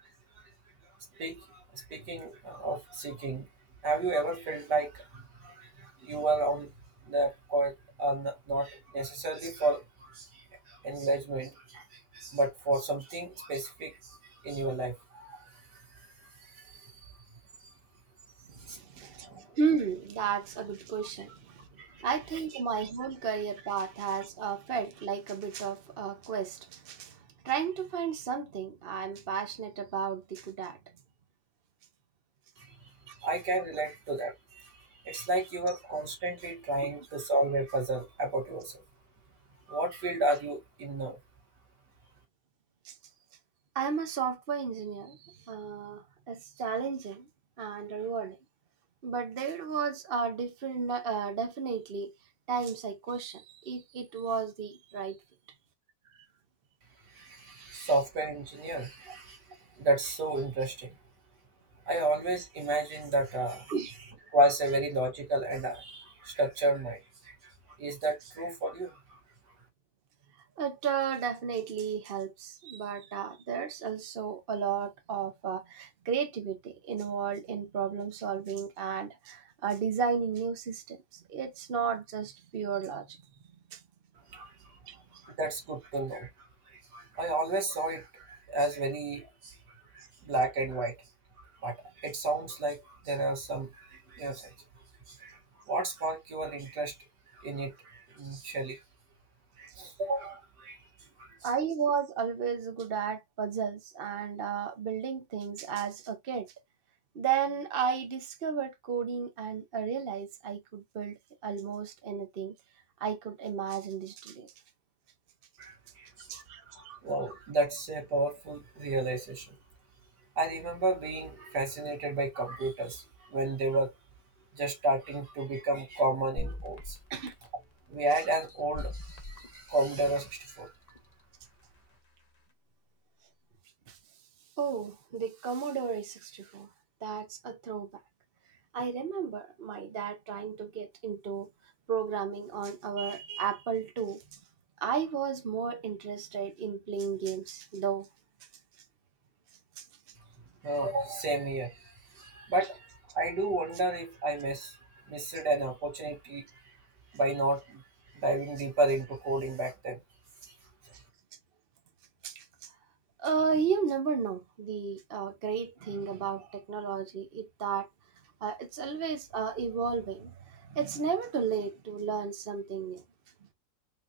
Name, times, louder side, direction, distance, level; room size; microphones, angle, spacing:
voice 1, 1.2-3.5 3.8-6.7 7.0-17.2 17.6-17.7 18.7-19.5 21.8-22.0 32.6-32.8 33.2-38.8 39.7-41.2 57.1-61.0 61.9-63.7 64.3-67.5 67.8-69.2 84.3-84.5 85.2-90.9 91.6-94.5 95.1-95.4 95.7-97.0 97.3-98.8 99.6-100.9 101.2-101.4 115.6-116.4 116.7-119.6 120.4-123.9 124.5-127.0 127.9-130.7 150.6-156.8 157.1-157.8 158.1-160.0 160.5-160.6 160.8-160.9, right 2 dB, 65° right, 2.2 m, -32 dB
voice 2, 18.7-21.7 22.0-27.2 27.4-30.8 33.1-33.2 35.0-35.2 36.8-36.9 42.8-42.9 43.7-47.3 47.6-48.4 49.0-52.1 52.5-55.2 57.6-57.9 59.1-59.2 63.7-63.9 70.6-83.2 83.7-83.8 84.3-84.5 84.9-85.2 101.4-106.5 107.1-112.5 113.0-114.5 116.3-117.0 127.1-127.3 133.9-134.0 134.6-136.7 137.0-137.9 138.7-141.5 141.9-144.2 144.8-148.1 149.8-149.9 162.2-162.7 163.2-167.9 168.4-173.0, right 6 dB, 45° right, 0.8 m, -33 dB
sound 1, 126.4-127.7 128.2-130.3 130.9-131.0, left 1 dB, 45° left, 0.5 m, -40 dB
5.0 x 2.4 x 2.8 m
omnidirectional pair, 1.9 m